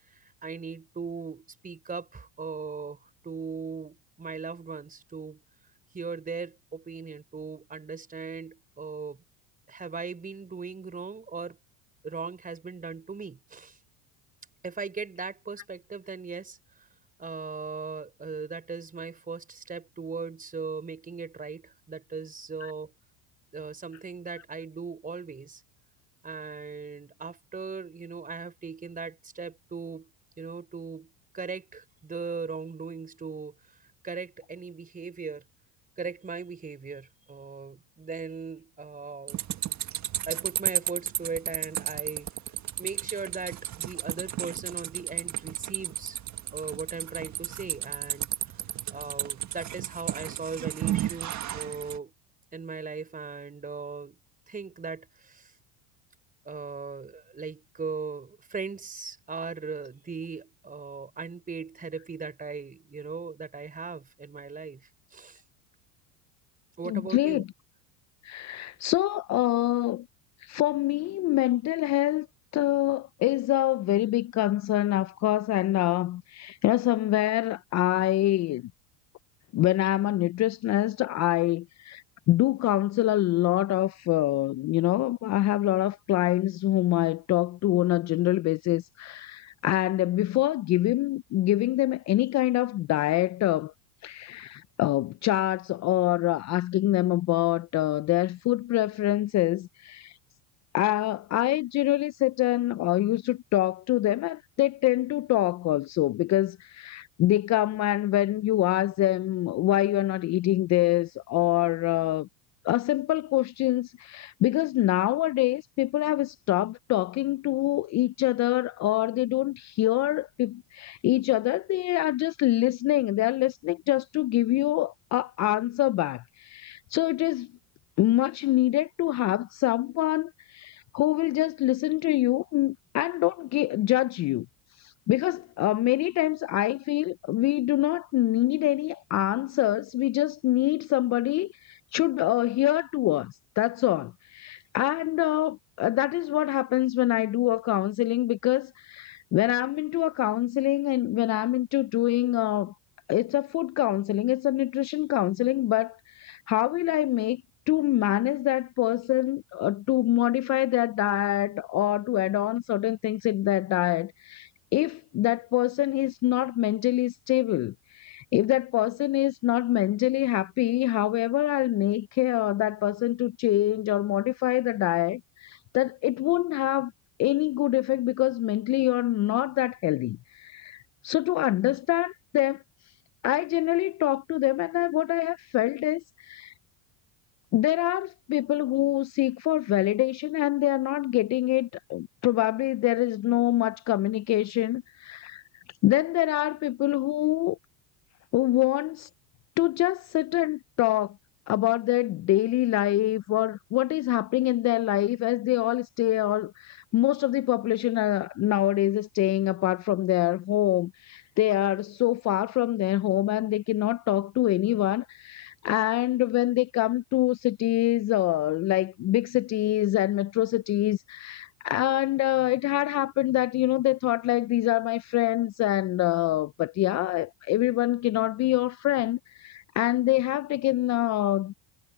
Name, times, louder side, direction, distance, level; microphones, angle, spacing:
voice 1, 0.0-5.4 5.9-9.2 9.7-11.6 12.0-13.8 14.6-16.9 17.2-22.9 23.5-25.6 26.2-30.1 30.4-33.8 34.0-35.4 36.0-39.5 40.3-42.3 42.8-46.2 46.5-48.3 48.9-52.1 52.5-54.2 54.5-55.5 56.5-65.4 66.8-67.5, right 5 dB, 20° right, 4.2 m, -38 dB
sound 1, 39.3-52.0, right 12 dB, 40° right, 1.7 m, -33 dB
voice 2, 66.9-67.4 68.2-70.1 70.4-72.3 72.5-78.6 79.5-93.7 94.0-100.2 100.7-112.3 112.6-127.5 128.0-134.5 134.8-152.7 153.1-157.4 157.7-176.9 177.2-182.6 183.2-186.5 187.5-195.4 195.8-197.6 198.3-199.1 199.6-201.2 201.5-231.5, left 15 dB, 40° left, 0.7 m, -25 dB
supercardioid pair, 105°, 43 cm